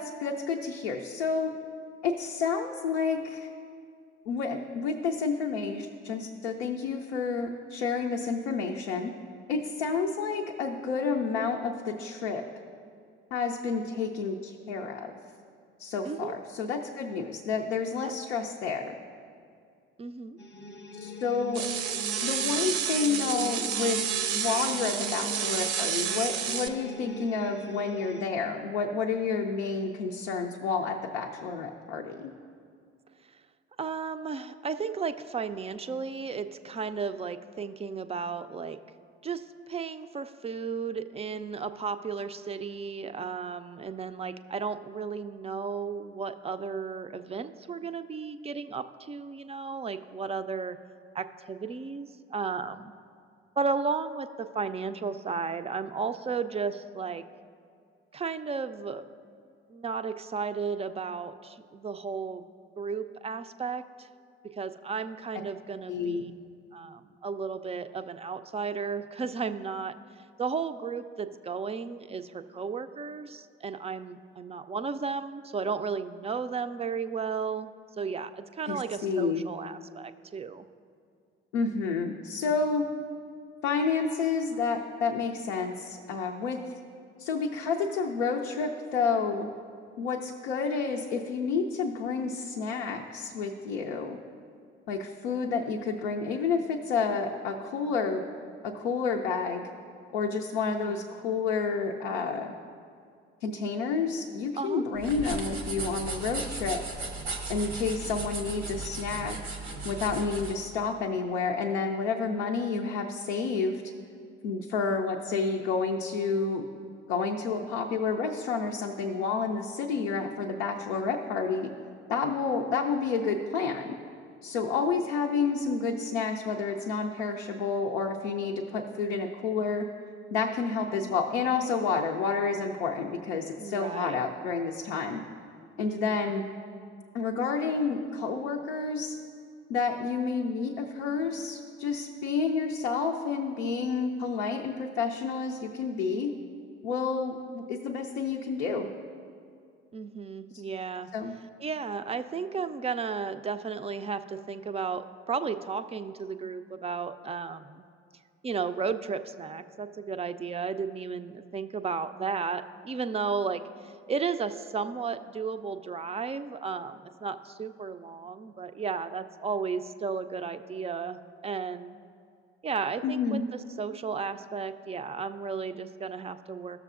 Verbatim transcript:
That's good to hear. So it sounds like with, with this information, so thank you for sharing this information. It sounds like a good amount of the trip has been taken care of so Mhm. far. So that's good news. That there's less stress there. Mhm. So the one thing though with while you're at the bachelorette party, what what are you thinking of when you're there? What what are your main concerns while at the bachelorette party? Um, I think like financially, it's kind of like thinking about like just paying for food in a popular city. Um, and then like I don't really know what other events we're gonna be getting up to, you know, like what other activities. Um, but along with the financial side, I'm also just like kind of not excited about the whole group aspect because I'm kind I of gonna be see. um, a little bit of an outsider because I'm not the whole group that's going is her coworkers and I'm I'm not one of them, so I don't really know them very well. So yeah, it's kind I of like a see. social aspect too. Mm-hmm. So finances, that that makes sense. Uh, with so because it's a road trip though, what's good is if you need to bring snacks with you, like food that you could bring, even if it's a, a cooler, a cooler bag, or just one of those cooler uh, containers, you can Uh-huh. bring them with you on the road trip in case someone needs a snack without needing to stop anywhere. And then whatever money you have saved for, let's say, you going to going to a popular restaurant or something while in the city you're at for the bachelorette party, that will that will be a good plan. So always having some good snacks, whether it's non-perishable or if you need to put food in a cooler, that can help as well. And also water. Water is important because it's so hot Right. out during this time. And then regarding coworkers that you may meet of hers, just being yourself and being polite and professional as you can be will is the best thing you can do. Mhm. Yeah. So, Yeah, I think I'm gonna definitely have to think about probably talking to the group about um you know, road trip snacks. That's a good idea. I didn't even think about that. Even though like it is a somewhat doable drive. Um it's not super long, but yeah, that's always still a good idea. And yeah, I think with mhm. the social aspect, yeah, I'm really just going to have to work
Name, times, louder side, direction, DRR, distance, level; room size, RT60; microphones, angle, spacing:
voice 1, 0.0-1.5 2.0-3.5 4.3-9.1 9.5-12.4 13.3-15.1 15.8-19.0 20.9-21.6 22.2-24.0 24.3-32.3 65.9-66.2 78.7-79.4 81.5-82.8 83.6-86.6 87.2-89.5 90.0-94.2 94.9-98.2 98.6-99.6 100.1-102.5 103.4-106.8 107.5-109.5 109.8-113.8 114.4-116.7 117.1-121.7 122.1-124.0 124.4-129.9 130.3-135.2 135.8-136.4 137.1-139.1 139.7-146.3 146.8-148.9 151.1-151.3 173.0-173.4, left 5 dB, 85° left, 1 dB, 0.5 m, -30 dB
voice 2, 16.0-16.4 18.0-18.1 20.0-20.4 33.3-33.4 33.8-38.8 39.2-50.8 51.1-52.9 53.6-57.2 58.1-59.0 59.7-62.5 62.8-64.1 64.6-66.3 66.7-69.9 70.4-80.6 100.7-101.1 104.6-104.8 133.6-134.2 135.9-136.2 149.9-151.1 151.6-157.8 158.4-171.9 172.6-176.8, right 5 dB, 20° right, 10 dB, 0.3 m, -34 dB
sound 1, 20.4-28.2, equal, 35° left, 0.6 m, -40 dB
sound 2, 21.5-26.7, right 8 dB, 60° right, 0.6 m, -30 dB
sound 3, 105.0-110.6, right 3 dB, 90° right, 0.9 m, -36 dB
14.0 x 6.7 x 2.4 m, 2.3 s
hypercardioid pair, 45°, 31 cm